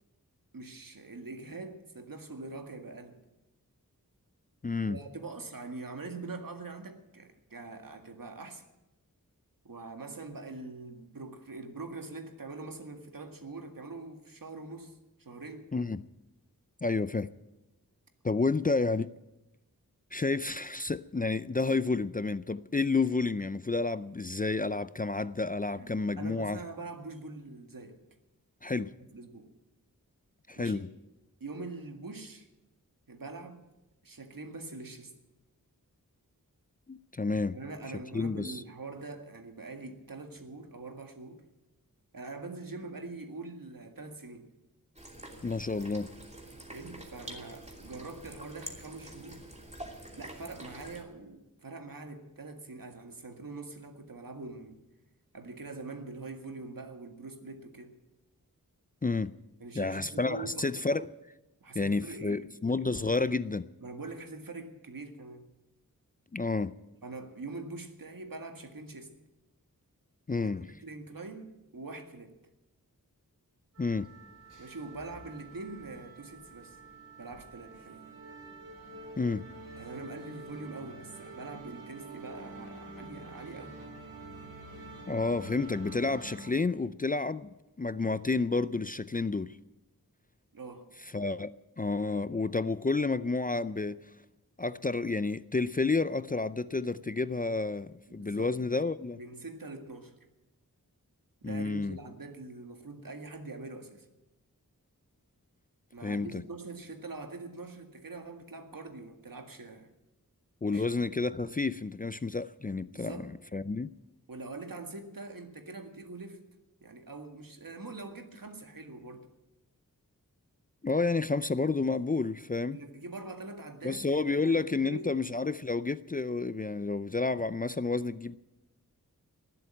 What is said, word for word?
مش الاجهاد ذات نفسه الارهاق هيبقى اقل، امم. وهتبقى اسرع. يعني عمليه البناء العضلي عندك ك- ك- هتبقى احسن. ومثلا بقى البروج... البروجرس اللي انت بتعمله مثلا في ثلاث شهور بتعمله في شهر ونص، شهرين. امم. ايوه فاهم. طب وانت يعني شايف س... يعني ده هاي فوليوم تمام، طب ايه اللو فوليوم؟ يعني المفروض العب ازاي؟ العب كام عدة؟ العب كام انا مثلا مجموعة؟ بلعب بوش بول زيك حلو. في الاسبوع. حلو. ماشي. يوم البوش بلعب شكلين بس للشيست. يعني تمام، انا انا شكلين مجرب بس. الحوار ده يعني بقالي ثلاث شهور او اربع شهور. يعني انا بنزل جيم بقالي يقول ثلاث سنين. ما شاء الله. فاهم؟ فانا جربت الحوار ده اخر خمس شهور. لا فرق معايا، وفرق معايا عن الثلاث سنين عن السنتين ونص اللي انا كنت بلعبهم قبل كده زمان بالهاي فوليوم بقى والبرو سبليت وكده. امم. يعني شايف يعني حس- فعلا الموضوع حسيت متطور. فرق، حسيت يعني فرق في في مدة صغيرة جدا. ما انا بقول لك حسيت فرق كبير كمان. اه. انا يوم البوش بتاعي بلعب شكلين شيست، واحد امم. شكل انكلاين وواحد فلات. امم. ماشي. وبلعب الاثنين تو سيتس بس، ما بلعبش ثلاثه كمان. امم. يعني انا مقلل الفوليوم قوي بس بلعب بانتنسيتي بقى عاليه عاليه قوي. اه فهمتك، بتلعب شكلين وبتلعب مجموعتين برضو للشكلين دول. اه. ف اه وطب وكل مجموعة ب... اكتر يعني تيل فيلير، اكتر عدات تقدر تجيبها بالوزن بالظبط. ده ولا؟ من ستة ل اتناشر، ده رينج امم. العدات اللي المفروض اي حد يعمله اساسا. ما ال فهمتك. اتناشر الشيت، انت لو عديت اتناشر انت كده يعتبر بتلعب كارديو ما بتلعبش مش. والوزن كده خفيف، انت كده مش متقل يعني بتاع، بالظبط. فاهمني؟ ولو قلت عن ستة انت كده بتيجو ليفت يعني، او مش مو- لو جبت خمسة حلو برضه. اه يعني خمسة برضو مقبول، فاهم؟ انك تجيب اربع ثلاث عدات بس هو انت كده بيقول لك بتيجو ان انت ليفت. مش عارف لو جبت، يعني لو بتلعب مثلا وزن تجيب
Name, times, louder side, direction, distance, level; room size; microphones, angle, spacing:
voice 1, 0.5-3.2 4.8-8.7 9.6-15.7 25.7-28.0 28.7-28.8 29.1-29.5 30.6-30.8 31.4-32.5 33.1-33.7 34.0-35.1 37.5-41.5 42.1-44.5 46.7-49.4 50.2-54.8 55.3-58.0 59.6-60.9 61.6-62.5 63.8-65.5 67.0-69.1 70.4-72.4 74.6-76.8 77.2-78.0 79.8-83.8 90.5-90.9 98.1-98.7 99.1-100.2 101.4-104.1 105.9-109.9 110.7-110.9 112.7-113.3 114.3-116.4 116.8-119.3 122.7-124.1 124.4-125.3, right 3 dB, 70° right, 2.0 m, -44 dB
voice 2, 4.6-5.0 15.7-16.0 16.8-17.3 18.2-19.1 20.1-26.6 28.6-28.9 30.5-30.9 36.9-37.6 38.1-38.6 45.4-46.1 59.0-59.3 59.8-61.1 61.7-63.7 66.3-66.8 70.3-70.7 73.8-74.1 79.2-79.4 85.1-87.5 87.8-89.5 91.1-94.0 94.6-99.2 101.4-102.0 106.0-106.4 110.6-113.9 120.8-122.8 123.8-128.4, left 3 dB, 25° left, 0.4 m, -30 dB
sound 1, 45.0-51.0, right 1 dB, 20° right, 2.7 m, -46 dB
sound 2, 73.8-86.5, right 3 dB, 45° right, 5.2 m, -47 dB
19.0 x 7.9 x 9.0 m
wide cardioid pair, 55°, 35 cm